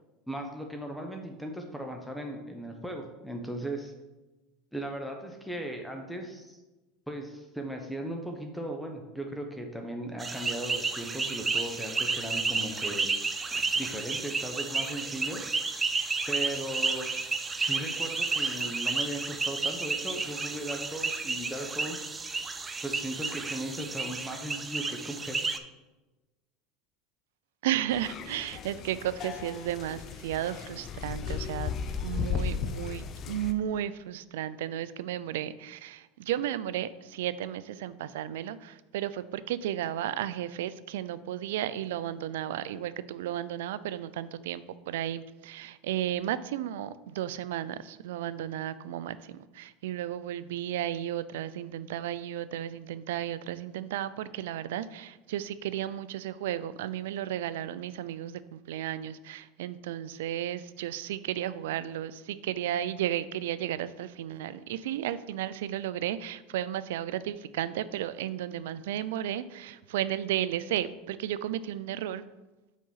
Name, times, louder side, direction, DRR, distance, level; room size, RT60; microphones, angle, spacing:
voice 1, 0.3-3.9 4.7-6.6 7.1-13.1 13.8-15.5 16.3-17.1 17.6-22.1 22.8-25.5, right 1 dB, ahead, 3 dB, 0.9 m, -37 dB
sound 1, 10.2-25.6, right 4 dB, 20° right, 0.6 m, -31 dB
voice 2, 27.6-31.7 32.0-72.2, right 12 dB, 85° right, 15 dB, 0.3 m, -34 dB
sound 2, 27.9-33.5, left 6 dB, 40° left, 0.5 m, -35 dB
5.2 x 5.0 x 5.6 m, 1.1 s
supercardioid pair, 110°, 0 cm